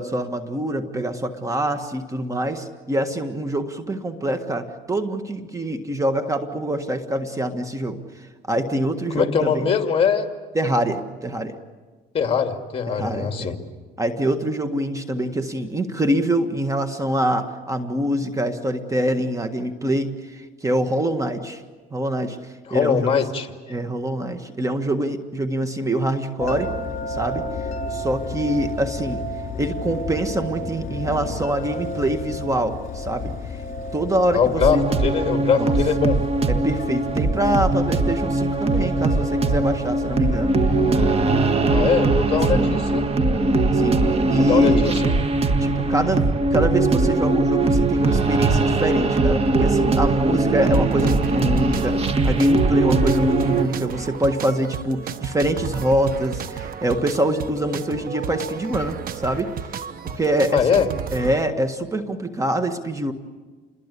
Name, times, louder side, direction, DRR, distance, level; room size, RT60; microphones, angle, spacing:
voice 1, 0.0-9.7 10.6-11.5 12.9-13.5 14.0-21.6 21.9-23.3 23.7-26.7 27.1-29.2 29.6-33.6 33.9-34.8 35.6-35.7 36.5-40.5 42.5-43.1 43.7-44.8 45.6-59.5 60.0-60.7 61.1-63.1, right 1 dB, 20° right, 7 dB, 1.7 m, -25 dB
voice 2, 9.1-10.3 12.1-13.6 22.7-23.5 34.3-36.2 41.7-43.1 44.4-45.1 60.5-60.9, left 6 dB, 35° left, 5 dB, 2.5 m, -22 dB
sound 1, 26.4-41.1, left 2 dB, 55° left, 3.7 m, -32 dB
sound 2, 34.6-53.6, right 3 dB, 35° right, 1.8 m, -20 dB
sound 3, 50.7-61.4, right 7 dB, 60° right, 1.4 m, -33 dB
28.5 x 21.5 x 8.5 m, 1.4 s
cardioid pair, 110°, 17 cm